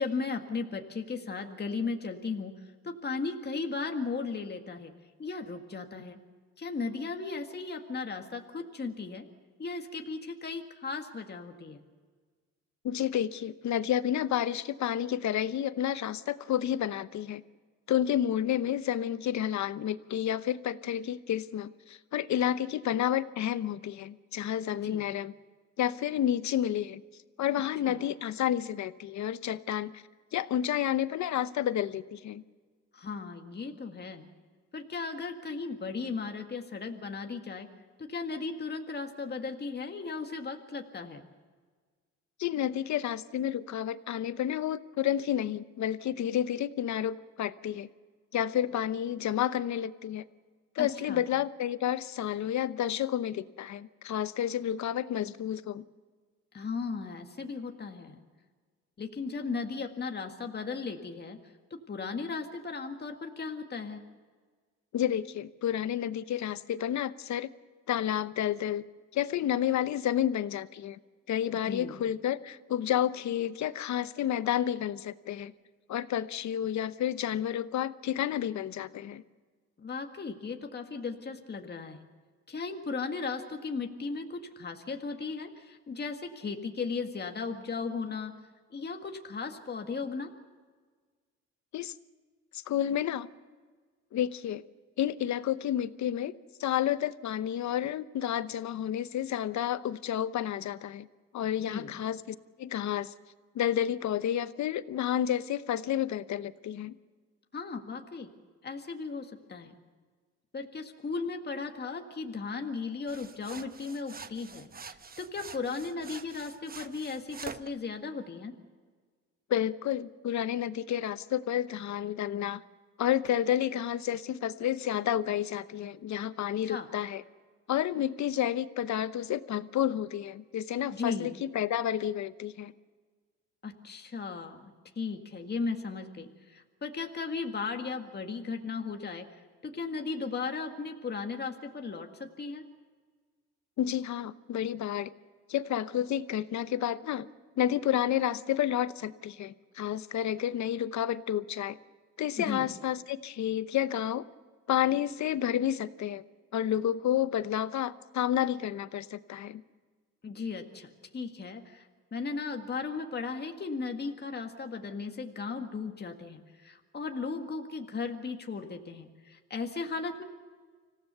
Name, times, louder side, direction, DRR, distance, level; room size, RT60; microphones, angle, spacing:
voice 1, 0.0-4.9 5.2-6.2 6.6-9.3 9.6-11.8 24.8-25.0 27.8-28.0 32.9-34.3 34.7-37.7 38.0-41.2 50.8-51.2 56.5-58.2 59.0-61.4 61.7-64.0 71.5-72.0 79.8-82.0 82.5-88.3 88.7-90.3 101.7-101.9 107.5-108.3 108.6-109.7 110.5-118.5 126.6-126.9 130.9-131.4 133.6-139.3 139.6-142.6 152.4-152.7 160.2-161.9 162.1-170.2, left 4 dB, 35° left, 4 dB, 1.9 m, -36 dB
voice 2, 12.8-17.4 17.9-25.3 25.8-27.0 27.4-30.0 30.3-32.4 42.4-47.9 48.3-50.2 50.8-55.8 64.9-67.5 67.9-68.8 69.1-71.0 71.3-75.5 75.9-79.2 91.7-91.9 92.5-93.3 94.1-94.6 95.0-96.3 96.6-101.1 101.3-103.1 103.5-106.9 119.5-122.6 123.0-127.2 127.7-132.7 143.8-145.1 145.5-147.3 147.6-151.8 152.2-154.2 154.7-156.2 156.5-159.6, left 11 dB, 65° left, 14 dB, 0.9 m, -30 dB
sound 1, 113.1-117.7, right 5 dB, 30° right, 1.0 m, -46 dB
26.0 x 16.5 x 6.8 m, 1.5 s
cardioid pair, 90°, 30 cm